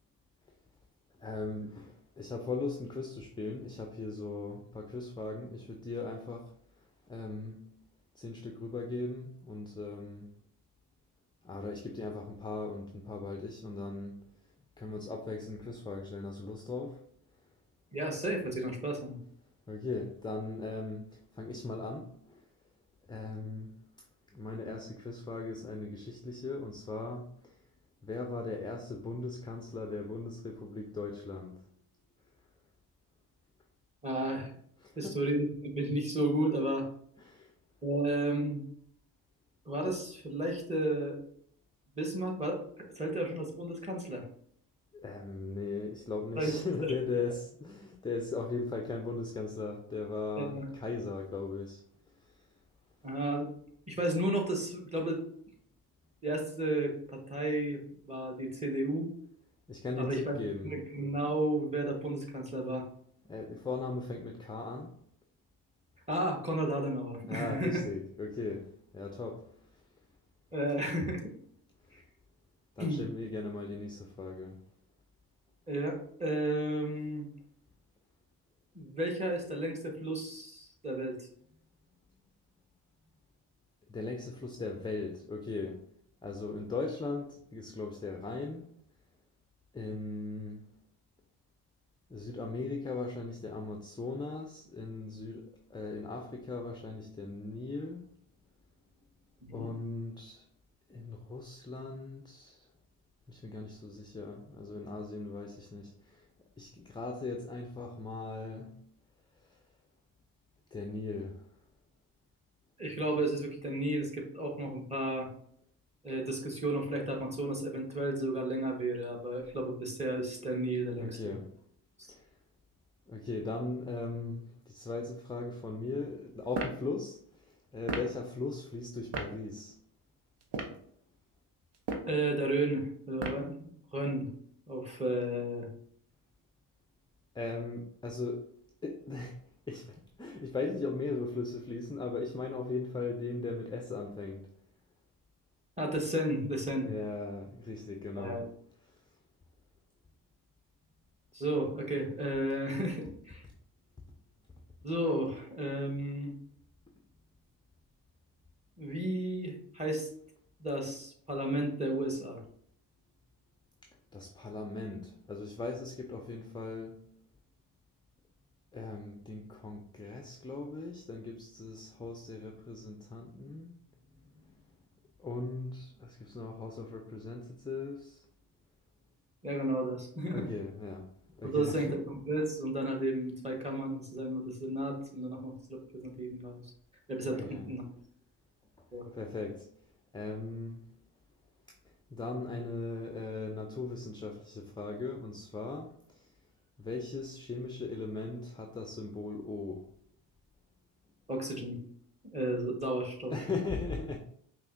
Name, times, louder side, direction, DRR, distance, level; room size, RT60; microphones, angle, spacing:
voice 1, 1.2-6.5 7.1-7.6 8.2-10.3 11.4-14.1 14.8-17.0 19.7-21.1 21.3-22.4 23.1-23.7 24.3-27.5 28.0-31.6 34.8-35.2 37.2-37.5 44.9-51.8 59.7-60.8 63.3-64.9 67.3-68.7 68.9-69.5 71.9-72.0 72.8-74.6 82.1-82.2 83.9-85.8 86.2-88.7 89.7-90.6 92.1-95.4 95.7-98.1 99.5-100.4 100.9-102.7 103.3-106.3 106.6-108.7 109.5-109.6 110.7-111.4 121.0-121.5 122.1-122.3 123.1-129.7 137.3-138.4 138.8-139.4 139.7-144.5 146.9-148.4 164.1-167.0 168.7-173.8 174.2-174.6 175.2-178.3 180.3-182.0 187.3-187.7 189.1-189.7 190.1-190.8 192.1-196.3 196.8-199.8 203.3-204.2, left 3 dB, 10° left, 3 dB, 0.5 m, -38 dB
voice 2, 17.9-19.2 34.0-34.5 35.0-36.8 37.8-38.6 39.6-41.2 42.0-44.2 46.4-46.6 46.8-46.9 50.4-50.7 53.0-53.5 53.9-55.2 56.2-59.1 60.0-60.4 60.7-62.8 66.1-67.8 70.5-71.2 71.9-72.0 72.8-73.0 75.7-77.3 78.7-81.3 99.4-99.7 112.8-115.3 116.0-121.3 122.0-122.1 132.1-134.3 134.7-135.7 145.8-146.9 148.2-148.5 151.3-153.4 154.8-156.3 158.8-160.1 160.6-162.4 179.4-180.5 181.4-186.6 187.1-187.8 188.9-189.1 201.3-201.8 202.3-203.3, right 1 dB, 15° right, 0 dB, 1.3 m, -33 dB
sound 1, 126.5-126.8 127.8-128.1 129.1-129.3 130.4-130.8 131.7-132.1 133.2-133.5, right 3 dB, 55° right, 0.9 m, -35 dB
5.4 x 2.7 x 2.6 m, 0.64 s
supercardioid pair, 75°, 48 cm